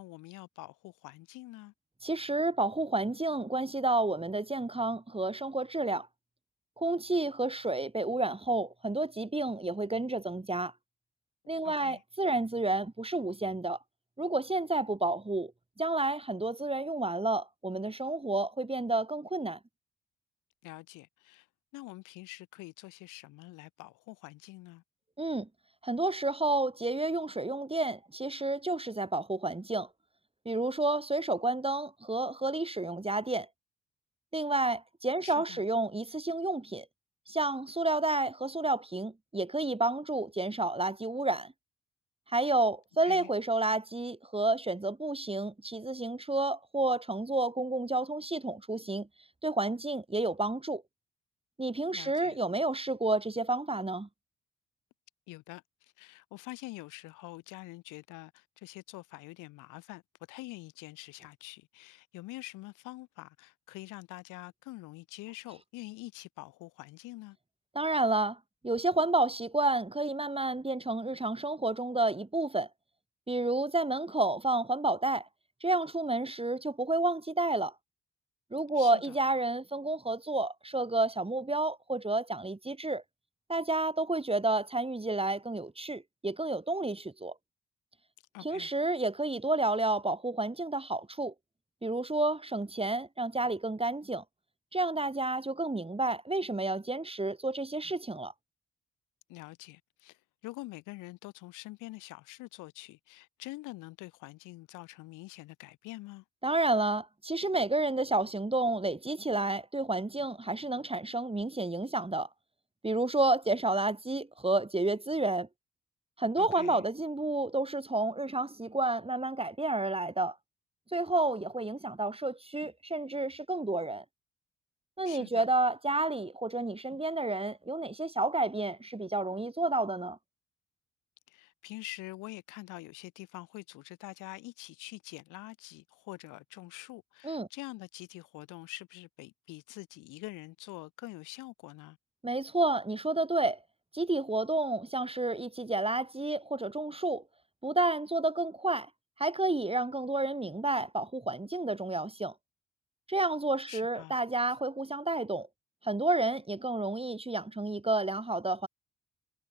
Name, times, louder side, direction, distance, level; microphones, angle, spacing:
voice 1, 0.0-1.7 11.6-12.0 20.6-21.5 21.7-24.8 35.2-35.6 43.0-43.3 51.9-52.4 55.3-60.0 60.3-67.4 78.7-79.2 88.3-88.7 99.3-106.2 116.4-116.8 125.0-125.4 131.3-142.0 153.7-154.2, left 20 dB, 75° left, 6.2 m, -46 dB
voice 2, 2.0-6.1 6.8-10.7 11.5-13.8 14.2-15.5 15.8-19.6 25.2-25.5 25.8-29.9 30.4-33.5 34.3-36.9 37.3-41.5 42.3-49.1 49.4-50.8 51.6-54.1 67.7-68.4 68.6-72.7 73.3-75.3 75.6-77.7 78.5-83.0 83.5-87.3 88.4-91.3 91.8-94.2 94.7-98.3 106.4-112.3 112.8-115.5 116.2-120.3 120.9-124.0 125.0-130.2 137.2-137.5 142.2-143.6 143.9-147.2 147.6-148.9 149.2-152.3 153.1-155.5 155.8-158.7, right 2 dB, 20° right, 2.8 m, -30 dB
hypercardioid pair, 45°, 31 cm